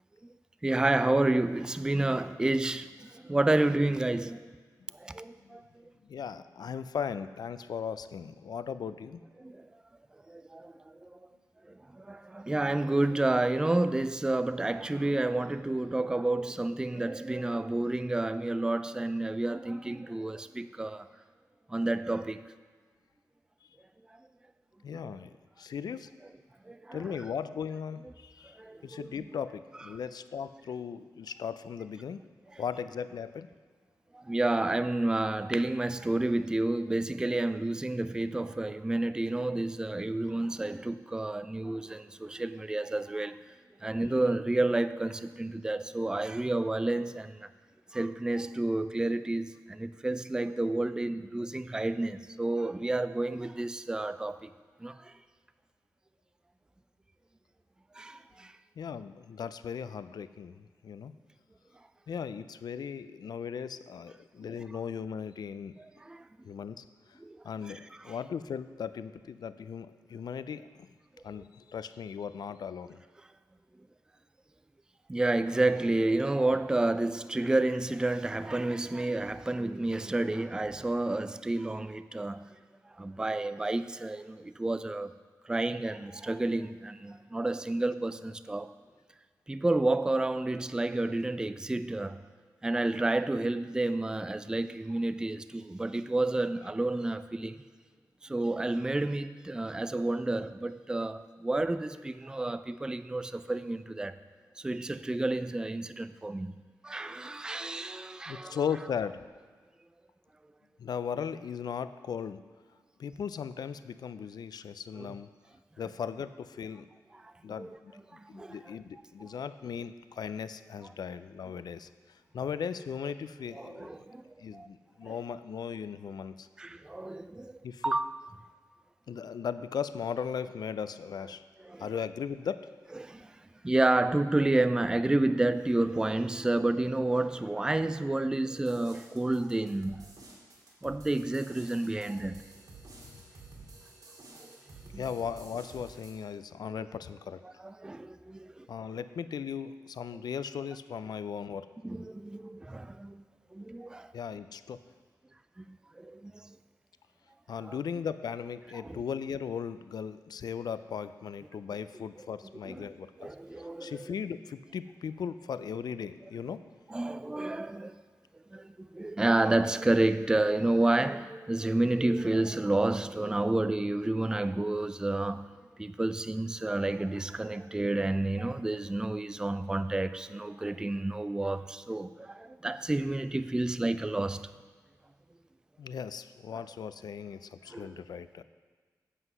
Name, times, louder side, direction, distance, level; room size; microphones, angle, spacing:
voice 1, 0.6-4.6 5.0-5.9 9.4-9.7 10.3-11.2 11.7-21.1 21.7-22.4 26.7-27.0 28.4-29.1 34.1-43.4 43.8-47.5 47.9-54.5 54.8-55.1 57.9-58.5 65.8-66.3 67.2-67.7 68.0-68.1 71.3-71.4 75.1-82.5 83.0-85.1 85.4-88.7 89.5-92.2 92.6-97.6 98.2-104.2 104.6-108.6 115.0-115.2 117.1-117.3 117.6-117.8 118.1-118.8 123.5-124.7 125.1-125.2 126.6-128.2 131.7-131.9 133.0-133.4 133.6-140.1 140.8-142.4 144.9-145.0 146.6-146.9 147.6-148.7 151.8-153.2 153.5-154.1 155.6-156.6 157.6-157.8 158.7-159.0 162.6-162.9 163.2-164.1 166.9-168.0 168.5-175.5 175.8-184.5 186.5-186.6 187.7-187.9, right 2 dB, 10° right, 0.3 m, -30 dB
voice 2, 6.0-9.2 24.8-26.1 26.9-32.2 32.6-33.5 58.8-61.1 62.1-65.7 66.4-66.8 67.1-67.2 67.4-70.9 71.2-73.0 108.3-109.2 110.8-112.4 113.0-115.3 115.8-116.9 117.4-121.9 122.3-123.9 124.4-126.5 127.6-127.9 129.1-131.4 131.8-132.6 145.0-147.4 148.7-151.7 154.1-154.8 157.5-163.3 163.8-166.6 185.8-188.4, left 7 dB, 70° left, 0.4 m, -37 dB
sound 1, 138.5-146.1, right 3 dB, 60° right, 2.3 m, -51 dB
8.1 x 7.7 x 5.4 m
cardioid pair, 80°, 7 cm